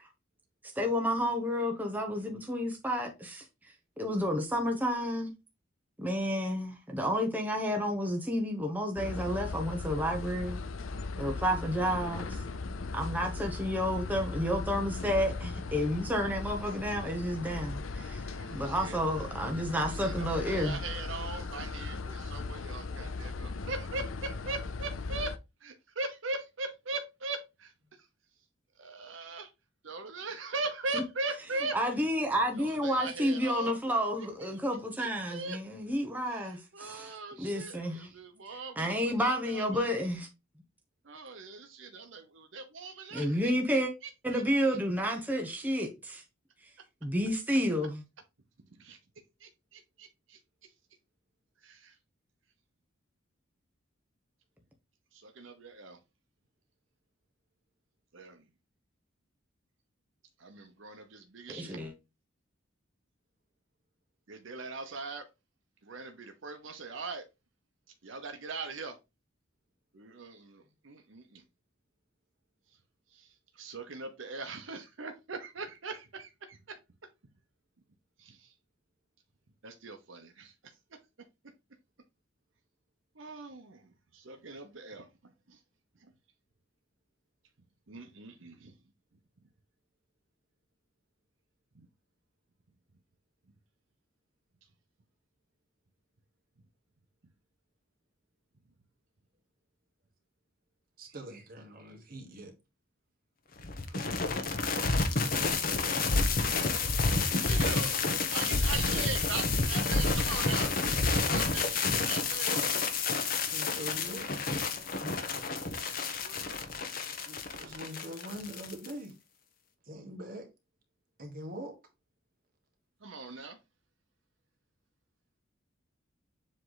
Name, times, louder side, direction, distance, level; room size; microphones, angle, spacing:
voice 1, 0.6-3.4 4.0-5.3 6.0-10.6 11.2-12.4 12.9-20.8 30.9-31.0 31.7-38.1 38.8-40.3 43.1-43.9 44.2-46.2 47.0-48.0 61.5-61.9, equal, 10° right, 1.0 m, -31 dB
sound 1, 9.0-25.4, left 3 dB, 85° left, 0.6 m, -38 dB
voice 2, 18.0-19.0 19.7-25.3 25.6-27.7 28.8-29.5 29.8-31.7 32.6-34.3 35.0-35.6 36.3-39.8 41.0-43.5 44.0-44.4 44.7-44.8 48.8-49.0 49.4-50.4 51.6-51.9 55.1-56.0 58.1-58.4 60.4-61.8 64.3-65.2 65.8-67.2 68.0-69.0 69.9-71.4 73.1-76.6 78.2-78.5 79.6-80.5 83.2-85.1 85.5-85.6 86.0-86.1 87.9-88.7 91.7-91.9 107.1-112.6 116.0-116.6 116.9-117.0 123.0-123.6, right 3 dB, 70° right, 0.9 m, -40 dB
voice 3, 101.0-102.5 103.9-104.9 113.4-114.3 115.0-115.2 117.2-119.1 119.8-120.5 121.2-121.7, equal, 45° right, 1.8 m, -44 dB
sound 2, 103.6-118.9, left 4 dB, 45° left, 1.0 m, -29 dB
7.4 x 3.2 x 3.9 m
head